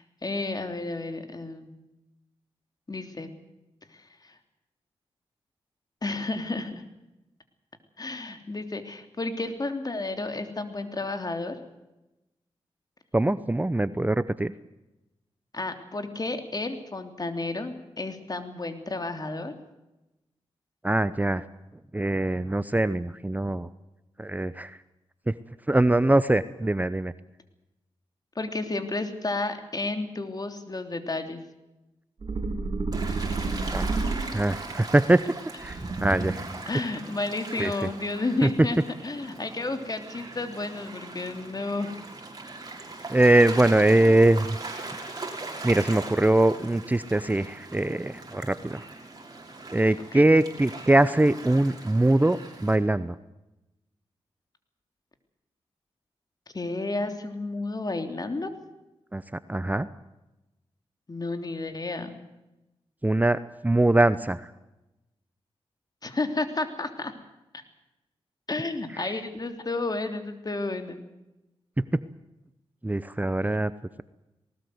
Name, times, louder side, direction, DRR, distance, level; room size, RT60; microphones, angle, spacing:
voice 1, 0.0-1.7 2.9-3.3 4.2-4.3 6.0-6.8 8.0-11.6 15.5-19.5 28.3-31.4 33.4-33.5 36.7-38.8 39.0-41.9 56.5-58.5 61.1-62.2 66.0-67.1 67.5-67.6 68.5-71.0, left 2 dB, 40° left, 7 dB, 3.2 m, -31 dB
voice 2, 13.1-14.5 20.8-21.4 21.9-23.7 24.2-24.8 25.3-25.4 25.7-27.1 33.7-33.8 34.3-36.4 37.6-37.7 38.4-38.5 43.1-44.5 45.6-48.9 49.7-53.1 59.1-59.2 59.5-59.9 63.0-64.5 68.9-69.1 71.8-72.0 72.8-73.7, right 1 dB, 15° right, 14 dB, 0.8 m, -22 dB
sound 1, 32.2-34.7 35.6-36.6, right 3 dB, 55° right, 3.7 m, -30 dB
Gull seagull / Waves surf, 32.9-52.8, right 3 dB, 40° right, 6.2 m, -40 dB
19.5 x 19.0 x 8.0 m, 0.97 s
cardioid pair, 60°, 10 cm